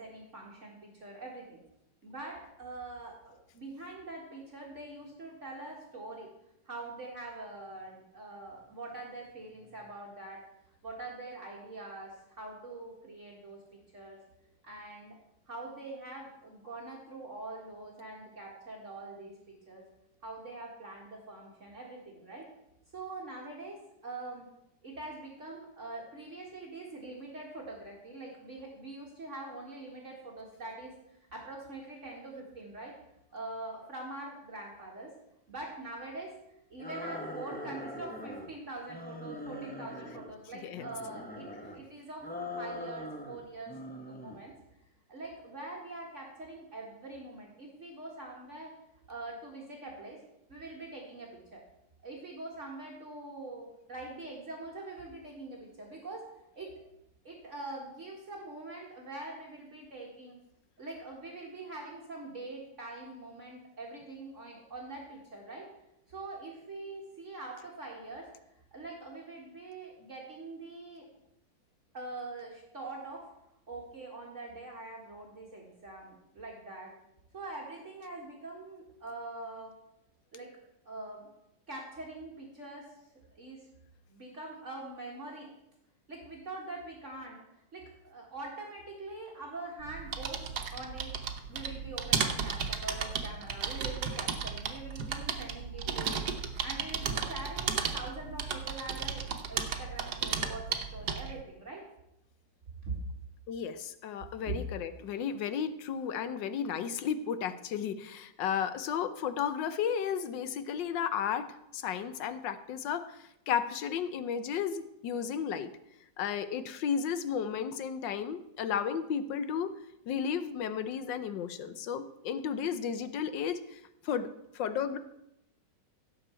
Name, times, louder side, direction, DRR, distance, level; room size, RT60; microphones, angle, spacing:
voice 1, 0.0-1.6 2.0-6.3 6.7-10.4 10.8-14.2 14.6-15.2 15.5-19.9 20.2-22.5 22.9-24.5 24.8-30.9 31.3-32.9 33.3-35.1 35.5-36.4 36.7-41.5 41.7-43.8 44.1-44.5 45.1-48.7 49.1-50.2 50.5-51.6 52.0-56.3 56.5-56.8 57.2-60.4 60.8-65.7 66.1-68.3 68.7-71.1 71.9-73.3 73.7-76.9 77.3-79.8 80.3-80.5 80.9-81.3 81.7-83.7 84.1-85.5 86.1-87.4 87.7-91.1 91.5-96.3 96.6-101.8 102.8-103.0 104.5-104.6, right 2 dB, 45° right, -2 dB, 1.9 m, -44 dB
sound 1, 36.8-38.5 38.9-40.3 40.7-41.8 42.2-43.4 43.7-44.4, left 1 dB, 10° left, 0.6 m, -42 dB
sound 2, 89.8-101.4, right 6 dB, 65° right, 1.4 m, -34 dB
voice 2, 103.5-111.5 111.7-113.2 113.5-115.7 116.2-119.7 120.1-124.3 124.5-125.0, left 7 dB, 90° left, 12 dB, 1.5 m, -33 dB
16.5 x 6.5 x 4.4 m, 0.82 s
omnidirectional pair, 1.9 m